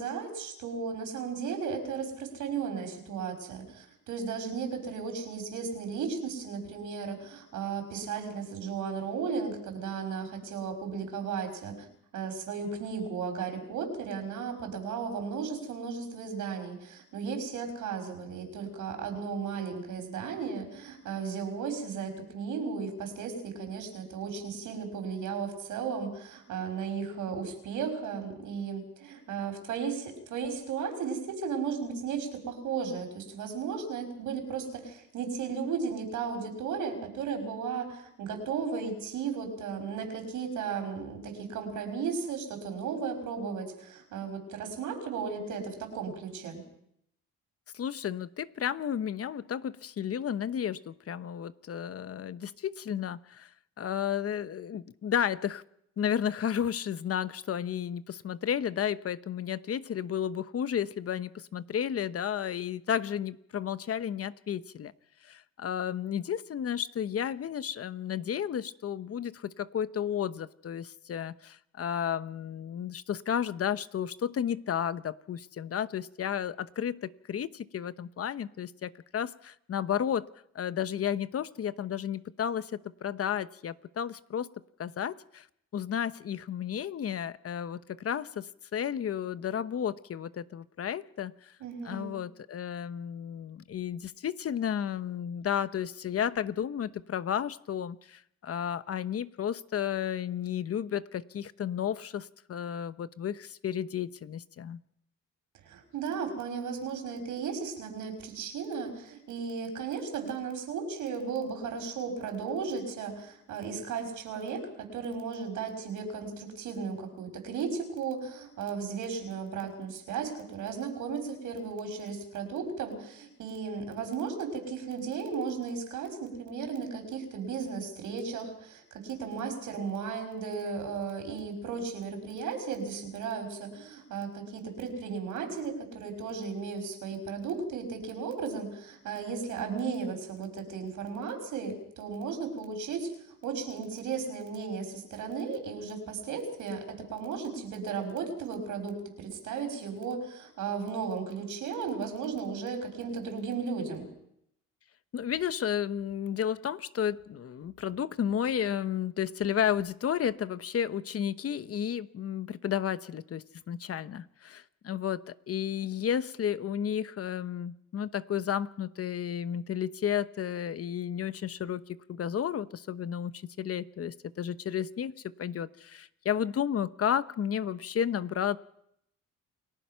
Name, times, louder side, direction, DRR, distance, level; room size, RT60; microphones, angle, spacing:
voice 1, 0.0-11.9 12.1-46.6 91.6-92.1 105.7-143.1 143.4-154.1, right 6 dB, 80° right, 5 dB, 5.9 m, -35 dB
voice 2, 47.7-53.5 53.8-55.6 56.0-64.9 65.2-80.3 80.5-84.5 84.8-85.5 85.7-91.5 91.8-104.8 155.1-173.3 173.6-175.1 175.4-178.6, left 9 dB, 50° left, 14 dB, 0.9 m, -32 dB
29.0 x 18.5 x 5.7 m, 0.74 s
cardioid pair, 90°, 30 cm